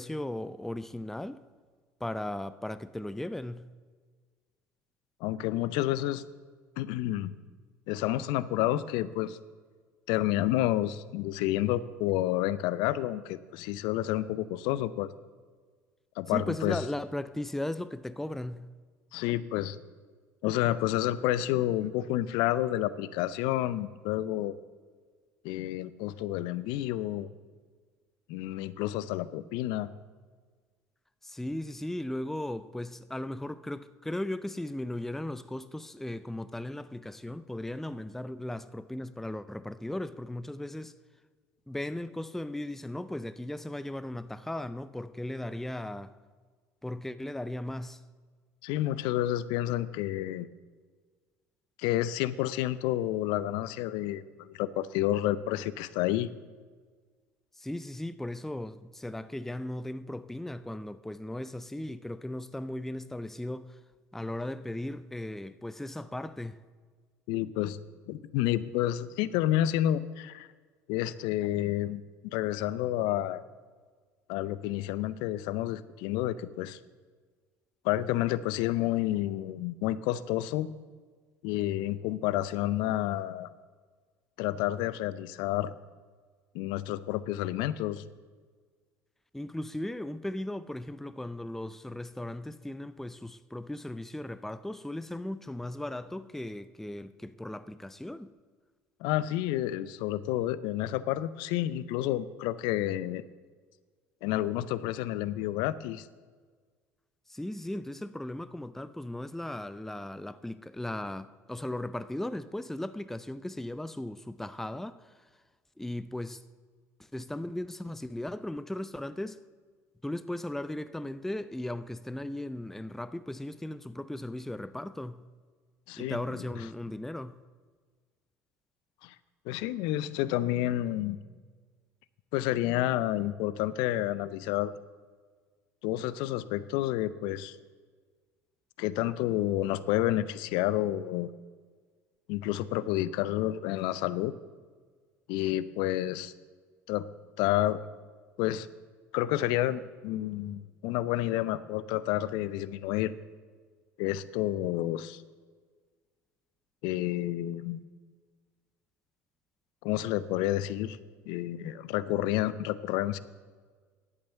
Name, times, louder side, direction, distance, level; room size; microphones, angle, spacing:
voice 1, 0.0-1.4 2.0-3.7 16.3-18.7 31.2-40.9 41.7-46.1 46.8-48.0 57.6-63.7 64.1-66.6 89.3-98.3 107.3-115.1 115.8-116.4 117.1-119.4 120.0-125.2 126.0-127.4, left 1 dB, 5° left, 0.5 m, -37 dB
voice 2, 5.2-6.2 6.8-7.3 7.9-9.4 10.1-15.1 16.2-16.8 19.1-19.8 20.4-24.5 25.4-27.3 28.3-29.9 48.6-50.5 51.8-56.3 67.3-67.8 68.1-70.5 70.9-73.4 74.3-76.8 77.8-80.7 81.4-83.5 84.4-85.7 86.5-88.0 99.0-103.2 104.2-106.1 125.9-126.2 129.0-129.1 129.5-131.2 132.3-134.7 135.8-137.6 138.8-141.3 142.3-144.3 145.3-146.3 146.9-147.1 147.4-147.8 148.4-148.7 149.1-153.1 154.0-155.2 156.8-157.8 159.8-161.0 161.3-163.2, left 14 dB, 65° left, 0.6 m, -30 dB
11.0 x 8.5 x 6.8 m
hypercardioid pair, 65°, 8 cm